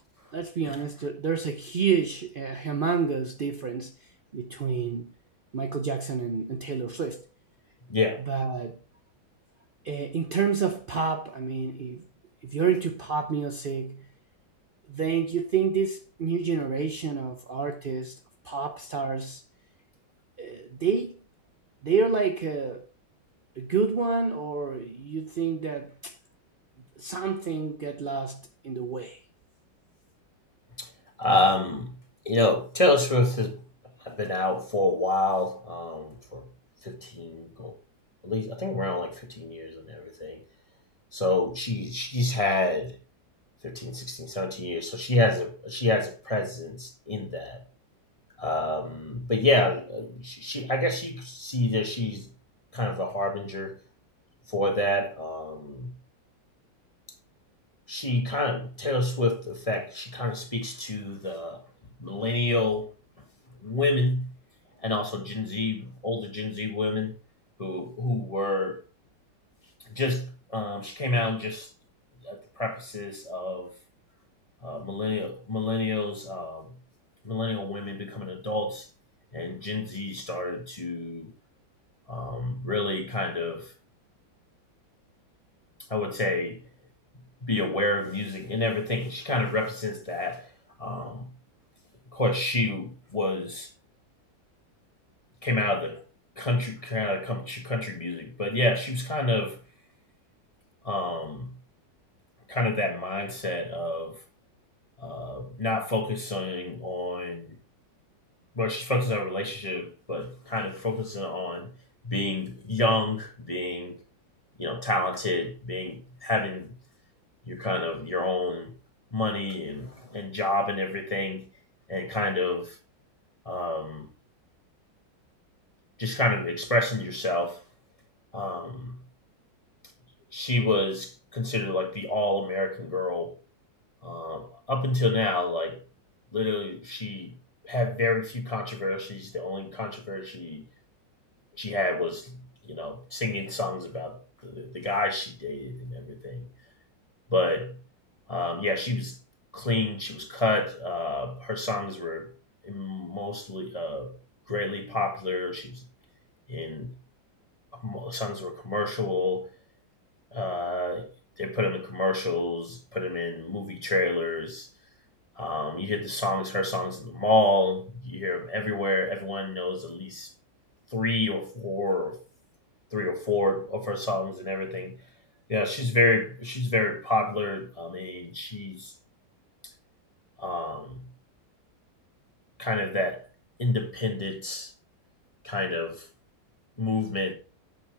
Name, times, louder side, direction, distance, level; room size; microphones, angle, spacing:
voice 1, 0.3-5.1 5.5-7.2 8.2-8.8 9.8-12.0 12.4-14.1 14.9-18.2 18.4-19.4 20.4-21.2 21.8-22.9 23.6-26.2 27.0-29.2, right 5 dB, 70° right, 0.5 m, -29 dB
voice 2, 7.9-8.3 30.8-30.9 31.2-31.9 32.2-33.6 34.0-36.5 36.8-37.8 38.2-40.4 41.1-43.0 43.6-47.6 48.4-52.3 52.7-53.8 54.5-55.9 57.9-61.6 62.0-62.9 63.2-63.3 63.6-64.3 64.8-67.1 67.6-68.8 69.8-71.7 72.2-73.7 74.6-76.7 77.2-78.9 79.3-81.3 82.1-83.7 85.9-86.6 87.4-90.5 90.8-91.3 92.1-93.7 95.4-96.0 96.4-99.6 100.8-101.5 102.5-104.2 105.0-107.6 108.5-111.7 112.0-114.0 114.6-116.7 117.4-118.7 119.1-121.5 121.9-122.8 123.4-124.1 126.0-127.6 128.3-129.0 130.3-133.4 134.0-135.8 136.3-137.4 137.6-140.7 141.6-146.5 147.3-147.8 148.3-149.2 149.5-152.3 152.6-154.1 154.5-155.8 156.5-156.9 157.7-159.5 160.3-161.1 161.4-164.7 165.4-170.3 170.9-172.2 172.9-175.0 175.5-178.9 179.6-179.7 180.4-181.1 182.6-183.2 183.6-184.7 185.4-186.1 186.8-187.3, left 2 dB, 20° left, 1.6 m, -28 dB
11.0 x 7.3 x 3.5 m
omnidirectional pair, 2.1 m